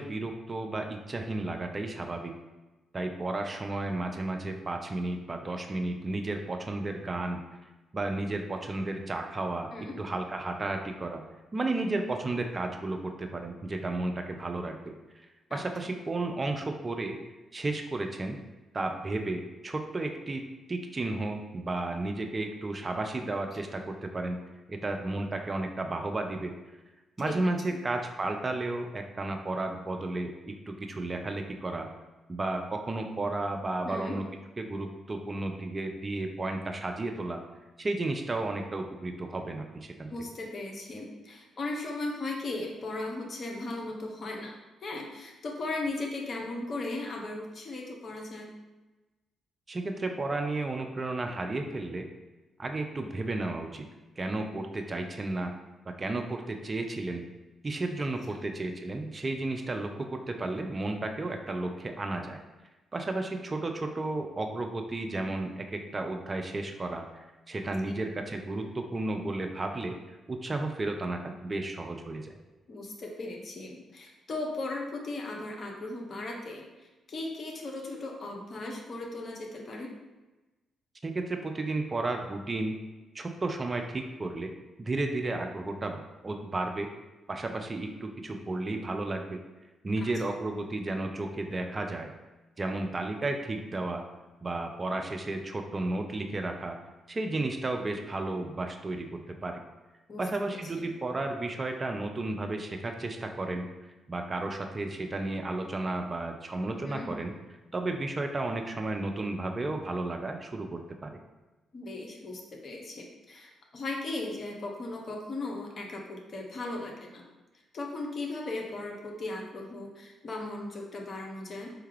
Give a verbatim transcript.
বিরক্ত বা ইচ্ছাহীন লাগাটাই স্বাভাবিক। তাই পড়ার সময় মাঝে, মাঝে পাঁচ মিনিট বা দশ মিনিট নিজের পছন্দের গান বা নিজের পছন্দের চা খাওয়া, হুম। একটু হালকা হাঁটাহাঁটি করা, মানে নিজের পছন্দের কাজগুলো করতে পারেন, যেটা মনটাকে ভালো রাখবে। আচ্ছা। পাশাপাশি কোন অংশ পড়ে শেষ করেছেন তা ভেবে ছোট্ট একটি টিক চিহ্ন বা নিজেকে একটু শাবাশি দেওয়ার চেষ্টা করতে পারেন। এটা মনটাকে অনেকটা বাহবা দিবে। মাঝে, ঠিক মাঝে আছে। কাজ পাল্টালেও একটানা পড়ার বদলে একটু কিছু লেখালেখি করা বা কখনো পড়া বা আবার হুম। অন্য কিছুকে গুরুত্বপূর্ণ দিকে দিয়ে পয়েন্টটা সাজিয়ে তোলা, সেই জিনিসটাও অনেকটা উপকৃত হবেন আপনি সেখান থেকে। বুঝতে পেরেছি। অনেক সময় হয় কি পড়া হচ্ছে ভালোমতো হয় না। হ্যাঁ? তো পরে নিজেকে কেমন করে আবার উৎসাহিত করা যায়? সেক্ষেত্রে পড়া নিয়ে অনুপ্রেরণা হারিয়ে ফেললে আগে একটু ভেবে নেওয়া উচিত। কেন পড়তে চাইছেন না বা কেন পড়তে চেয়েছিলেন, কিসের জন্য আচ্ছা। পড়তে চেয়েছিলেন, সেই জিনিসটা লক্ষ্য করতে পারলে মনটাকেও একটা লক্ষ্যে আনা যায়। পাশাপাশি ছোট, ছোট অগ্রগতি যেমন একেকটা অধ্যায় শেষ করা, সেটা জি। নিজের কাছে গুরুত্বপূর্ণ বলে ভাবলে উৎসাহ ফেরত আনাটা বেশ সহজ হয়ে যায়। বুঝতে পেরেছি। তো পড়ার প্রতি আবার আগ্রহ বাড়াতে কি, কি ছোট, ছোট অভ্যাস গড়ে তোলা যেতে পারে? সেক্ষেত্রে প্রতিদিন পড়ার রুটিন ছোট্ট সময় ঠিক করলে ধীরে ধীরে আগ্রহটা ও বাড়বে। পাশাপাশি একটু কিছু পড়লেই ভালো লাগবে। নিজের আচ্ছা। অগ্রগতি যেন চোখে দেখা যায়, যেমন তালিকায় ঠিক দেওয়া বা পড়া শেষে ছোট্ট নোট লিখে রাখা, সেই জিনিসটাও বেশ ভালো অভ্যাস তৈরি করতে পারে। বুঝতে পাশাপাশি পেরেছি। যদি পড়ার বিষয়টা নতুনভাবে শেখার চেষ্টা করেন বা কারো সাথে সেটা নিয়ে আলোচনা বা সমালোচনা হুম। করেন, তবে বিষয়টা অনেক সময় নতুনভাবেও ভালো লাগা শুরু করতে পারে। বেশ বুঝতে পেরেছি। হয় কি যে কখনো, কখনো একা পড়তে ভালো লাগে না। তখন কিভাবে পড়ার প্রতি আগ্রহ বা মনোযোগটা বাড়ানো যায়?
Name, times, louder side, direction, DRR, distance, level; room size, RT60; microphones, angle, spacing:
voice 1, 0.0-2.3 2.9-7.4 7.9-9.7 10.0-11.2 11.5-14.8 15.5-17.2 17.5-18.4 18.7-24.4 24.7-26.5 27.2-31.9 32.3-34.2 34.6-37.4 37.8-40.1 49.7-52.1 52.6-53.9 54.2-55.5 56.0-57.2 57.6-62.4 62.9-70.0 70.3-72.4 81.0-82.7 83.1-84.5 84.8-86.9 87.3-89.4 89.8-92.1 92.6-94.0 94.4-96.8 97.1-99.6 100.2-103.7 104.1-107.3 107.7-111.1, right 2 dB, 35° right, 4 dB, 0.5 m, -33 dB
voice 2, 33.8-34.2 40.1-44.5 44.8-48.5 58.0-58.4 72.7-76.6 77.1-79.9 100.1-100.3 100.5-100.9 106.8-107.1 111.7-117.3 117.7-121.7, left 2 dB, 50° left, 0 dB, 0.8 m, -37 dB
4.3 x 2.3 x 3.3 m, 1.1 s
hypercardioid pair, 40°, 0 cm